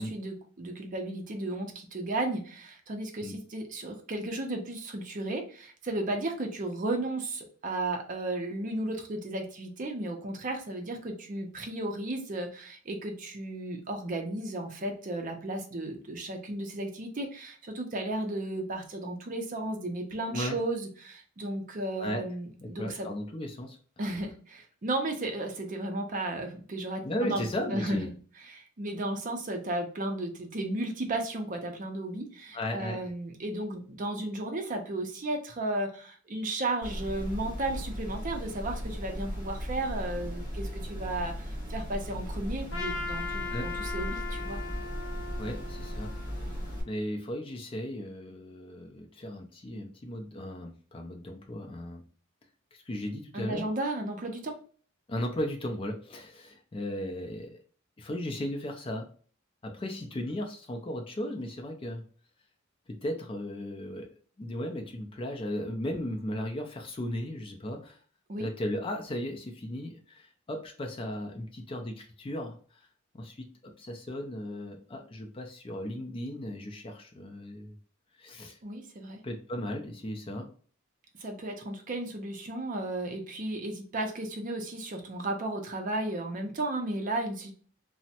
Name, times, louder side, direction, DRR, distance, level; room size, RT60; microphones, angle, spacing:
voice 1, 0.0-23.1 24.0-27.4 27.7-28.1 28.5-44.6 53.3-54.6 68.3-68.5 78.6-79.2 81.2-87.5, right 2 dB, 40° right, 3 dB, 0.5 m, -34 dB
voice 2, 22.6-24.1 27.0-28.1 32.5-33.0 43.5-43.7 45.4-46.1 46.9-52.0 52.7-53.6 55.1-57.6 58.0-59.1 59.6-62.0 62.9-64.1 64.4-68.0 68.4-72.6 73.1-77.8 78.2-78.6 79.2-80.5, left 1 dB, 25° left, 2 dB, 0.4 m, -36 dB
sound 1, 36.8-46.8, equal, 20° right, 1.4 m, -37 dB
Trumpet, 42.7-47.0, left 4 dB, 65° left, 0.6 m, -39 dB
3.2 x 2.0 x 2.7 m, 0.44 s
head